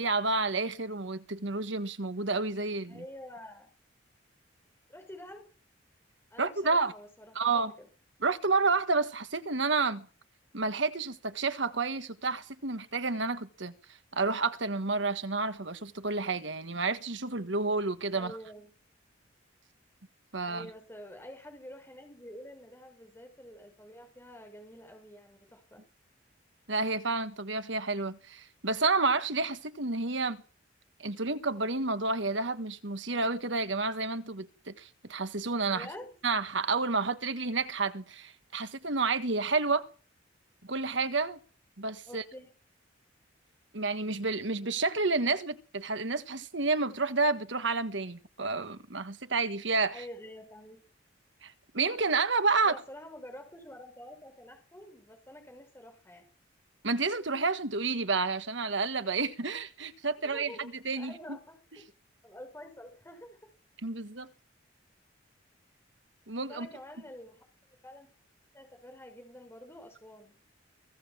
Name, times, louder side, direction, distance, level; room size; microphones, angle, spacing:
voice 1, 0.0-3.0 6.4-6.9 7.3-7.7 8.2-10.1 10.5-13.7 14.1-18.4 20.3-20.7 26.7-30.4 31.0-35.9 36.2-39.9 40.6-41.4 41.8-42.2 43.7-50.0 51.4-52.8 56.8-61.1 63.8-64.3 66.3-66.7, right 3 dB, 65° right, 1.6 m, -30 dB
voice 2, 2.9-3.7 4.9-5.5 6.3-7.9 18.1-18.7 20.4-25.8 35.7-36.1 42.1-42.5 49.9-50.8 52.6-56.3 60.2-60.7 60.9-61.8 62.2-63.4 66.5-67.4 67.8-68.1 68.5-70.4, left 1 dB, 10° left, 5.9 m, -48 dB
24.0 x 16.5 x 7.4 m
head